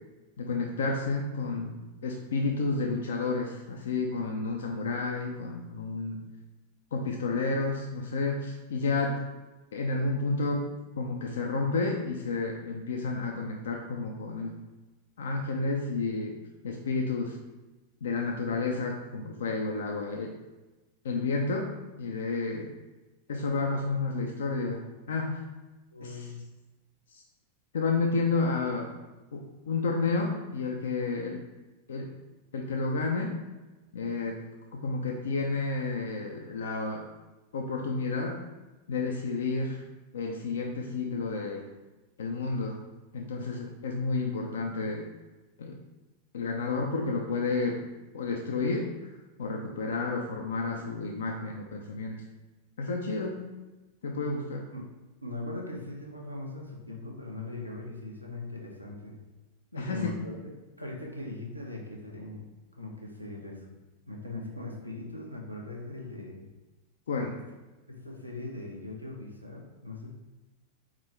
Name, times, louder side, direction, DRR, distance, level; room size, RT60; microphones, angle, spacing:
voice 1, 0.4-6.2 6.9-9.2 9.7-10.7 11.0-14.5 15.2-16.4 16.6-17.4 18.0-20.3 21.0-21.7 22.0-22.7 23.3-24.8 25.1-25.4 26.0-26.3 27.1-27.2 27.7-28.9 29.3-31.4 31.9-32.1 32.5-33.3 33.9-34.4 34.8-37.0 37.5-38.4 38.9-39.8 40.1-41.6 42.2-42.8 43.1-45.1 45.6-45.8 46.3-47.8 48.1-49.1 49.4-52.2 52.8-53.4 54.0-54.7 59.8-60.1 67.1-67.4, left 3 dB, 65° left, 1 dB, 0.4 m, -31 dB
voice 2, 25.9-26.4 54.7-54.9 55.2-59.2 59.7-60.4 60.8-62.4 62.7-63.7 64.1-66.5 67.9-70.1, left 2 dB, 90° right, -1 dB, 0.8 m, -40 dB
4.2 x 3.7 x 3.2 m, 1.1 s
figure-of-eight pair, 90°, 0 cm